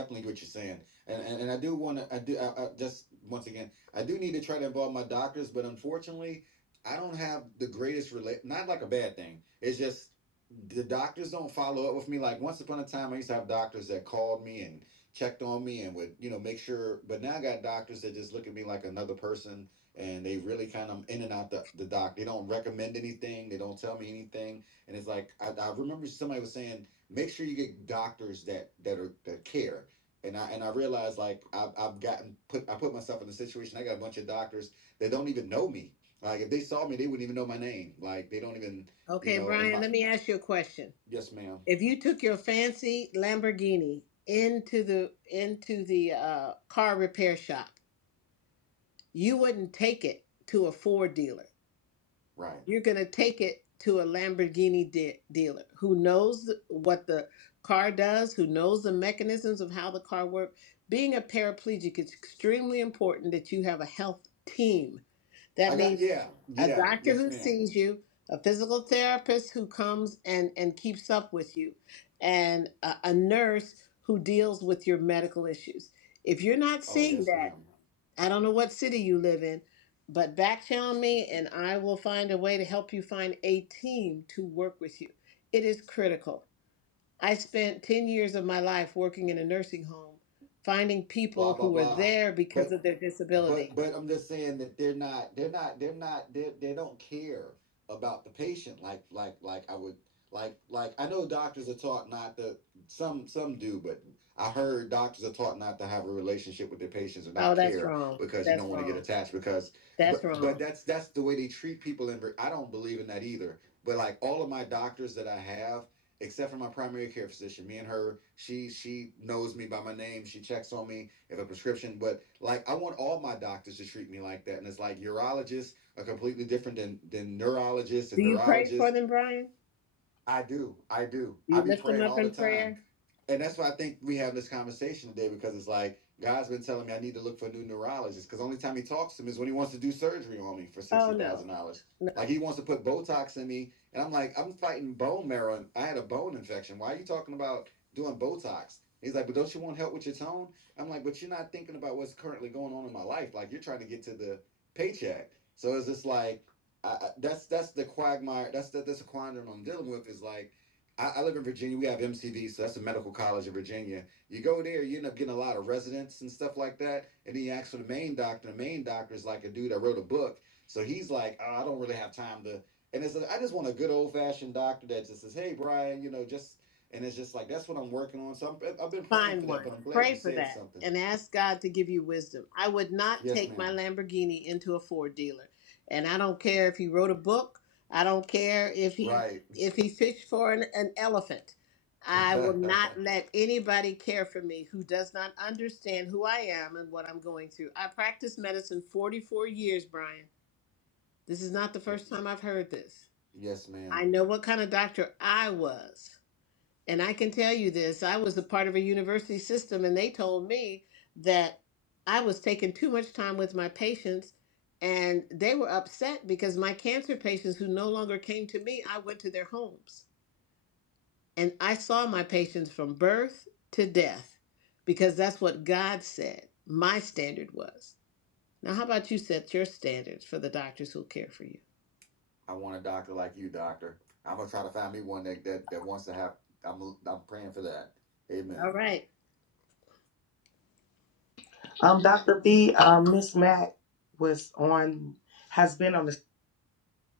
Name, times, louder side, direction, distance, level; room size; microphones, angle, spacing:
voice 1, 0.0-3.7 3.9-6.4 6.8-10.1 10.5-14.8 15.1-19.6 19.9-24.6 24.9-29.8 30.2-35.9 36.2-38.8 39.2-39.8 41.1-41.6 52.4-52.6 65.7-67.5 76.9-77.6 91.4-92.1 92.5-92.7 93.4-97.5 97.9-99.9 100.3-107.9 108.2-113.5 113.8-115.8 116.2-121.0 121.3-125.7 126.0-128.8 130.3-132.7 133.3-135.9 136.2-141.8 142.1-143.7 143.9-147.6 147.9-148.8 149.0-150.5 150.8-154.4 154.8-155.3 155.6-156.4 156.8-160.5 161.0-164.0 164.3-170.3 170.7-172.6 172.9-176.5 176.9-180.8 183.2-183.7 189.0-189.4 192.1-192.9 201.9-202.0 203.3-204.1 232.5-233.9 234.2-236.3 236.6-237.9 238.3-238.7, right 3 dB, 25° right, 1.2 m, -35 dB
voice 2, 39.1-40.9 41.7-44.0 44.3-47.7 49.1-50.2 50.5-51.5 52.7-60.5 60.9-64.1 64.5-65.0 65.3-66.0 66.6-68.0 68.3-73.7 74.1-75.9 76.2-77.5 78.2-79.6 80.1-85.1 85.5-86.4 87.2-90.1 90.6-93.7 107.4-108.2 108.5-109.0 110.0-110.6 128.2-129.5 131.5-132.8 140.9-141.4 142.0-142.1 179.1-179.7 179.9-185.5 185.9-187.5 187.9-189.2 189.6-191.4 192.0-200.2 201.3-202.9 203.9-206.1 206.9-210.8 211.2-211.6 212.1-214.3 214.8-220.0 221.4-223.4 223.7-224.3 224.9-226.4 226.7-227.9 228.6-231.5 238.6-239.0, left 12 dB, 75° left, 0.5 m, -29 dB
voice 3, 241.6-243.7 244.2-245.1 245.5-246.2, left 5 dB, 45° left, 0.7 m, -23 dB
2.4 x 2.4 x 3.6 m
cardioid pair, 85°, 35 cm